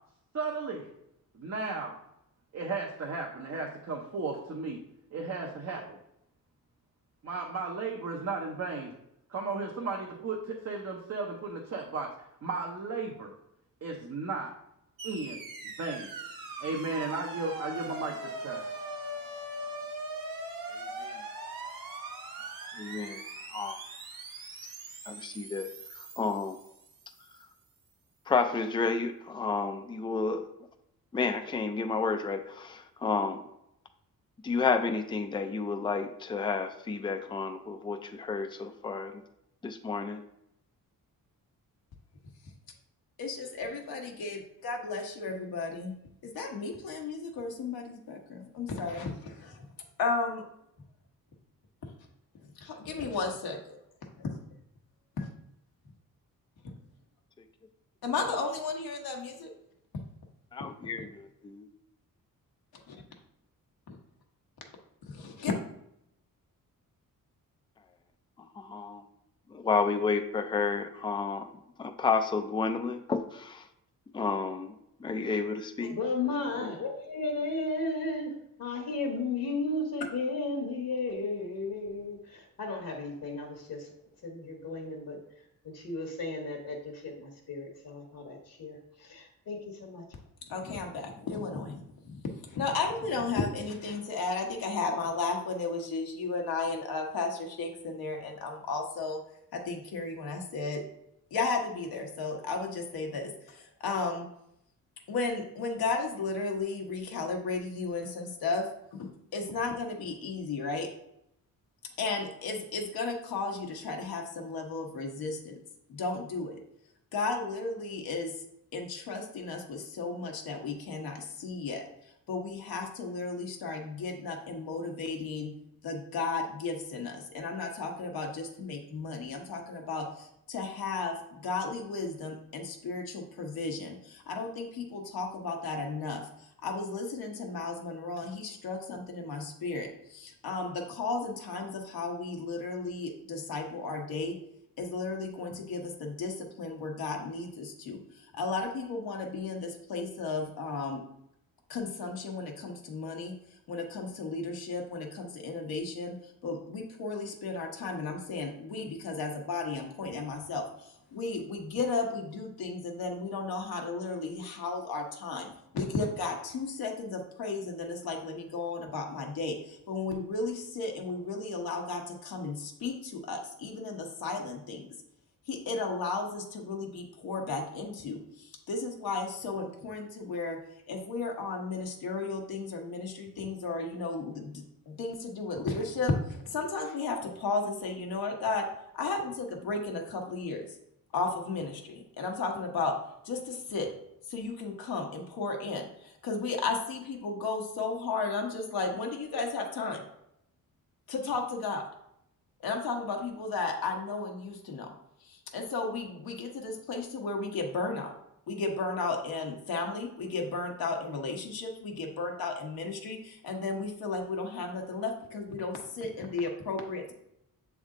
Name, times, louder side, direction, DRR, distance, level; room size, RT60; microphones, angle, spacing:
voice 1, 0.3-0.9 1.3-1.9 2.5-4.8 5.1-6.0 7.2-8.9 9.3-12.1 12.4-13.3 13.8-14.5 15.0-15.4 15.8-16.1 16.6-18.7, right 3 dB, 45° right, -1 dB, 0.8 m, -35 dB
sound 1, 15.0-27.2, right 2 dB, 70° right, 1.2 m, -41 dB
voice 2, 20.7-21.2 22.7-23.2 23.5-23.8 25.1-26.6 28.3-30.5 31.1-33.4 34.4-39.2 39.6-40.2 60.5-61.7 68.4-69.1 69.5-71.5 71.8-73.7 74.1-75.9 76.6-76.7, left 4 dB, 15° left, 7 dB, 0.4 m, -31 dB
voice 3, 43.2-46.0 46.2-49.6 50.0-50.4 52.4-53.8 54.2-54.4 55.2-55.3 58.0-59.5 62.9-63.0 63.9-64.0 65.0-65.5 90.5-92.2 92.5-99.2 99.5-100.8 101.3-104.2 105.1-110.9 112.0-115.6 115.9-116.6 117.1-118.3 118.7-121.8 122.3-125.5 125.8-136.3 136.6-144.4 144.8-151.0 151.7-153.4 153.7-174.9 175.5-180.6 180.9-188.7 188.9-190.7 191.1-192.9 193.2-193.9 194.3-200.0 201.1-201.8 202.6-204.9 205.2-208.1 208.5-217.1, left 4 dB, 85° left, 2 dB, 1.1 m, -34 dB
voice 4, 75.8-78.3 78.6-83.9 84.2-85.2 85.6-90.0, left 3 dB, 65° left, 1 dB, 1.2 m, -34 dB
7.1 x 3.5 x 3.7 m, 0.78 s
wide cardioid pair, 130°, 35 cm